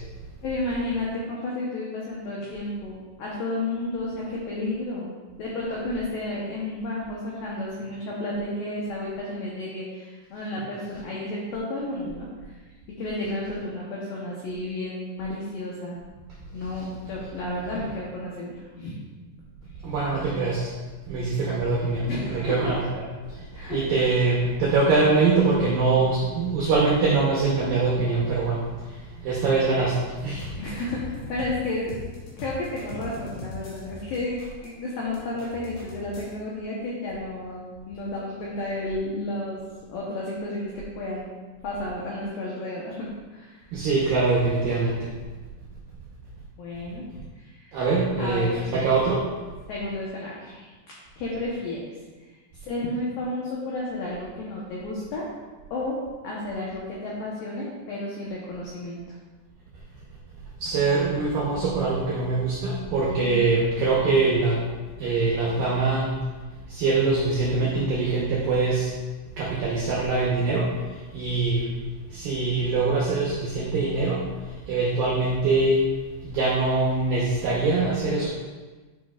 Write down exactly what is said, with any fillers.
Pero imagínate, compartir tu ubicación todo el tiempo, a todo el mundo, o sea, qué peligro. De pronto que uno esté en un banco sacando así mucha plata y que esa ubicación le llegue a la persona, ahí dice todo el mundo, ¿no? Y que le llegue de pronto una persona así bien maliciosa. No, yo la verdad me quedo con la segura. Bueno, no te creas, me hiciste cambiar de opinión, me quedo con la otra. Y te, te tengo que dar un mérito porque no, usualmente no me hacen cambiar de opinión, pero bueno, esta vez ganaste. Pero es que creo que tengo razón, la verdad. Es que estamos tan dependientes de la tecnología que ya no nos damos cuenta de las otras situaciones que puedan pasar a nuestro alrededor. Sí, claro, definitivamente. Bueno. A ver, eh, saca otro. Segundo escenario. ¿Qué prefieres? ¿Ser muy famoso por hacer algo que no te gusta o hacer algo que te apasione pero sin reconocimiento? Ser muy famoso por algo que no me gusta, porque creo que la, eh, la fama, si eres lo suficientemente inteligente, puedes capitalizarla en dinero, y si logras hacer el suficiente dinero, eventualmente ya no necesitaría hacer eso.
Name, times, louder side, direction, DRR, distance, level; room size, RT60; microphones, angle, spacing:
voice 1, 0.4-12.3 13.0-16.0 16.5-19.0 22.1-22.7 23.6-23.8 30.6-31.9 32.4-39.6 39.9-41.3 41.6-43.9 46.6-47.0 47.4-47.8 48.2-49.0 49.7-50.7 51.2-51.8 52.6-55.3 55.7-56.0 56.2-59.0 63.1-63.4, left 2 dB, 85° left, -5 dB, 2.0 m, -32 dB
voice 2, 19.8-20.7 21.1-22.8 23.2-30.5 43.7-45.1 47.7-49.2 60.6-64.6 65.0-66.2 66.7-68.9 69.4-71.8 72.1-75.8 76.2-78.3, right 3 dB, 85° right, -5 dB, 1.9 m, -23 dB
sound 1, 30.2-36.3, left 2 dB, 65° left, 2.9 m, -40 dB
10.5 x 5.2 x 2.4 m, 1.3 s
omnidirectional pair, 5.5 m